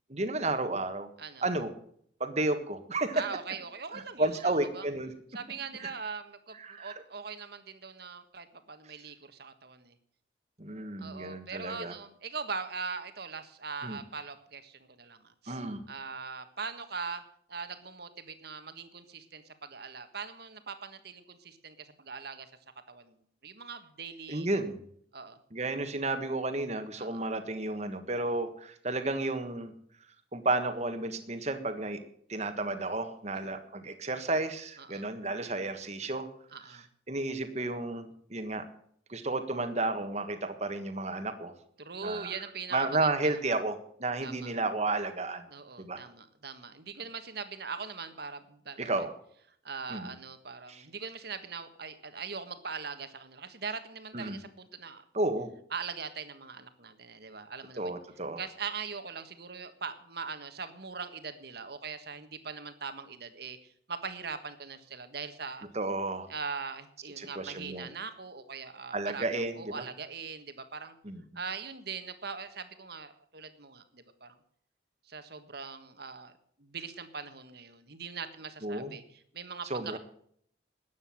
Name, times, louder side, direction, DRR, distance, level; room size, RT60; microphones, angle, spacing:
voice 1, 0.1-1.1 1.4-1.7 2.2-3.2 3.9-5.1 5.8-5.9 6.6-6.9 10.6-11.9 13.8-14.0 15.5-15.8 24.3-24.8 25.5-29.7 30.3-32.0 32.3-36.3 36.6-38.7 39.1-41.5 42.0-42.4 42.7-45.4 45.8-46.0 48.8-49.1 49.9-50.1 50.7-50.8 54.1-54.4 55.1-55.5 57.8-58.4 65.7-66.3 67.2-67.9 68.9-69.9 71.0-71.2 78.6-78.9 79.7-80.0, right 2 dB, 35° right, 9 dB, 1.5 m, -32 dB
voice 2, 3.1-4.8 5.3-9.9 11.0-15.2 15.4-15.6 15.9-17.2 17.5-22.5 22.9-23.1 23.4-24.5 25.1-25.4 27.0-27.2 34.8-35.1 36.5-36.8 41.8-43.3 44.2-44.5 45.5-48.8 49.6-55.0 55.7-57.9 58.4-65.6 66.3-70.9 71.3-74.4 75.1-76.3 76.6-79.0 79.3-80.0, right 5 dB, 55° right, 10 dB, 1.6 m, -41 dB
13.0 x 9.5 x 7.7 m, 0.64 s
head